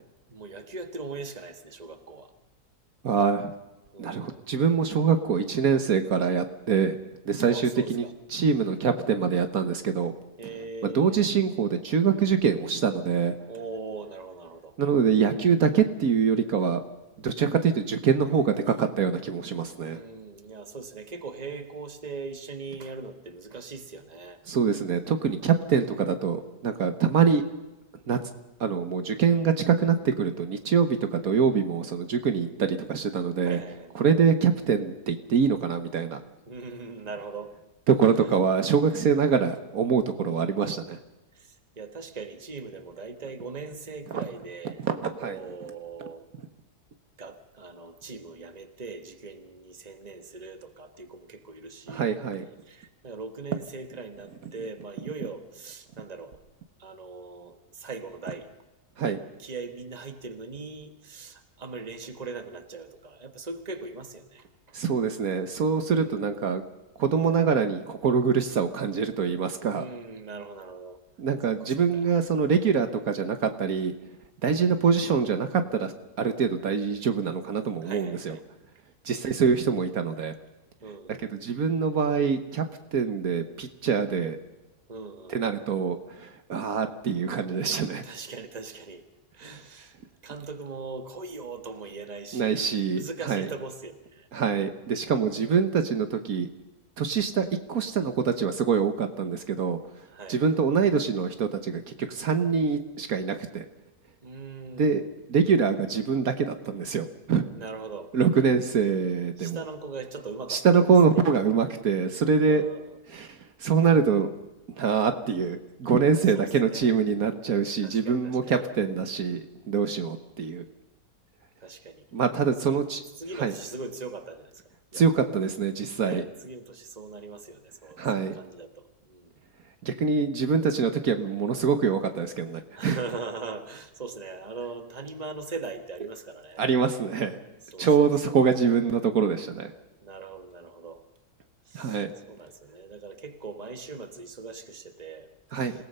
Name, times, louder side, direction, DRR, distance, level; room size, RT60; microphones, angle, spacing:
voice 1, 0.3-2.3 3.9-4.4 7.5-8.1 10.4-11.2 13.5-14.7 17.4-17.5 19.8-24.4 33.5-33.9 36.5-37.5 40.2-40.7 41.8-44.8 45.2-46.3 47.2-52.1 52.7-56.4 56.8-58.5 59.0-59.1 59.4-64.5 65.8-66.1 69.6-71.0 71.5-71.6 77.8-78.4 79.1-79.3 80.8-81.4 84.9-85.4 88.0-89.0 89.4-89.9 90.2-94.3 95.3-95.6 100.1-100.4 104.2-105.1 107.5-108.1 109.4-110.7 111.6-111.7 112.4-112.8 116.3-116.9 117.8-118.3 121.6-122.0 122.6-122.8 123.2-124.5 124.9-125.0 126.0-128.7 129.1-129.3 132.7-136.6 137.7-137.9 140.0-141.0 141.7-142.0 142.3-145.3, right 4 dB, 25° right, 8 dB, 1.6 m, -40 dB
voice 2, 3.0-3.5 4.0-7.0 7.2-10.1 10.4-13.3 14.8-16.8 17.2-20.0 24.5-27.4 28.1-28.2 28.6-33.6 33.9-36.2 37.9-41.0 44.1-44.3 44.6-45.4 51.9-52.4 54.4-54.5 59.0-59.2 64.7-66.6 67.0-69.9 71.2-73.9 74.4-78.4 79.0-80.3 81.3-82.6 82.9-84.4 85.3-88.0 92.3-93.5 94.3-96.5 97.0-99.8 100.3-103.7 104.8-105.0 105.3-107.4 108.1-109.6 110.5-112.7 113.1-114.3 114.7-120.6 122.1-123.0 123.3-123.5 124.9-126.3 128.0-128.4 129.8-133.0 136.6-137.4 137.8-139.7 141.7-142.1 145.5-145.7, right 6 dB, 70° right, 8 dB, 1.6 m, -24 dB
27.5 x 18.0 x 5.5 m, 1.0 s
omnidirectional pair, 1.6 m